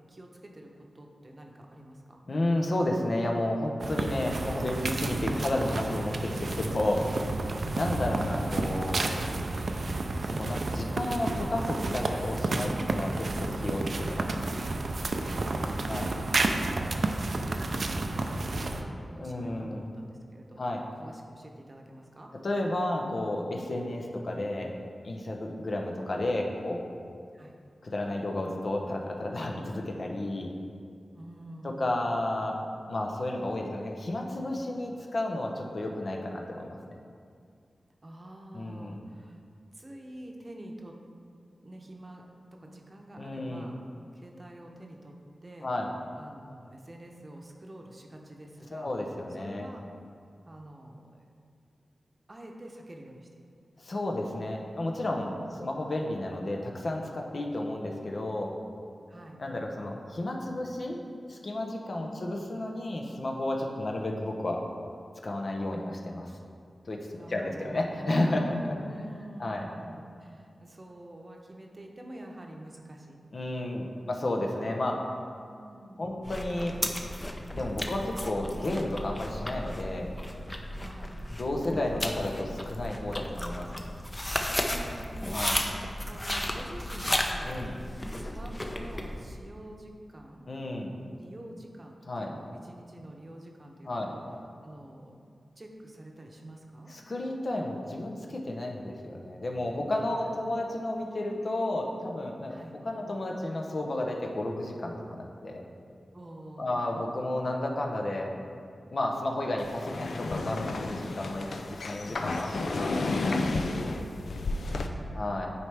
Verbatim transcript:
気をつけてることって何かありますか？うーん、そうですね。いやもう本当にね、本当に見てみて肌の話を持ってきてるけど、なんだろうな、こう、そのなんか時間を溶かす使い方をしないっていうのは結構気をつけてます。はい。うーん。はい。詳しく教えていただけますか？例えば、こう、エスエヌエス とかで、インスタグラムとかで、こはい。う、くだらない動画をずっとタラタラタラタラ見続けたり、うーとん。か、まあそういうのが多いですよね。暇つぶしに使うのはちょっと良くないかなって思いますね。うああ、ん。つい手にとね、暇とか時間うがあれば、ん。携帯を手に取って、はい。あの、エスエヌエス をスクロールしがちですが、そうですよそれは、ね。あの、あえて避けるようにしている。そうですね。まもちろんスマホ便利なので、たくさん使っていいと思うんですけど、はい。なんだろう、その、暇つぶし隙間時間を潰すのに、スマホはちょっとなるべく僕は使わないようにはしてます。と言いつつ言っちゃうんですけどあね。あ、うはい。ーん。そうは決めていてもやはり難しい。うーん、ま、そうですね。まあ、ほんとに、でも僕は結構ゲームとかあんまりしないので、はい。同世代の中だと少ない方だと思いますね。はい。あの、ご自身のうん。スマホの使用時間、うん。利用時間とか、はい。いちにちの利用時間というのは、はい。あの、チェックされたりしますか？スクリーンタイム自分つけてないんですよね。でも他の友達の見てると、多分なんかはい。他の友達の相場がだいたいご、ろくじかんとかなので、おああ、僕もなんだかんだで、まあ、スマホ以外にパソコンとかがあるので時間も今さん、よじかんはあるかなって感じですね。はい。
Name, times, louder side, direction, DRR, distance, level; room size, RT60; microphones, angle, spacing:
voice 1, 0.1-2.2 15.3-15.5 16.0-20.7 21.0-22.3 27.3-27.6 31.2-31.9 38.0-39.4 39.7-41.0 41.6-42.3 42.5-43.8 44.1-45.1 45.4-45.7 46.1-48.9 49.4-49.9 50.5-51.2 52.3-53.3 55.3-55.7 59.1-59.4 62.0-62.2 67.1-67.9 68.7-73.2 75.5-76.2 80.8-81.1 84.5-87.7 88.1-90.4 91.1-94.2 94.6-95.2 95.6-96.9 100.2-100.6 102.5-102.7 106.1-107.3 114.6-115.1, right 1 dB, 35° right, 1 dB, 0.8 m, -47 dB
voice 2, 2.3-7.4 7.7-9.2 10.3-14.6 15.9-16.1 19.2-19.8 20.6-20.8 22.4-24.7 25.0-26.8 27.8-30.5 31.6-32.6 32.9-36.8 38.5-39.0 43.2-43.7 45.6-45.9 48.7-49.7 53.8-55.3 55.6-58.5 59.4-61.0 61.3-64.6 65.2-66.3 66.8-68.7 69.4-69.6 73.3-75.0 76.0-76.8 77.1-77.3 77.5-80.1 81.3-83.8 85.3-85.6 87.4-87.8 90.5-90.9 92.1-92.3 93.9-94.1 96.9-102.6 102.8-105.6 106.6-108.3 108.9-114.0 115.1-115.5, left 1 dB, 55° left, 1 dB, 0.8 m, -32 dB
Walking Through Snow, 3.8-18.8, right 2 dB, 65° right, 0.5 m, -31 dB
Apple Bite Chew Eat., 76.2-89.2, left 1 dB, 20° left, 0.6 m, -34 dB
sound 1, 109.6-114.9, left 2 dB, 80° left, 0.4 m, -32 dB
9.5 x 4.4 x 3.4 m, 2.3 s
wide cardioid pair, 70°, 0 cm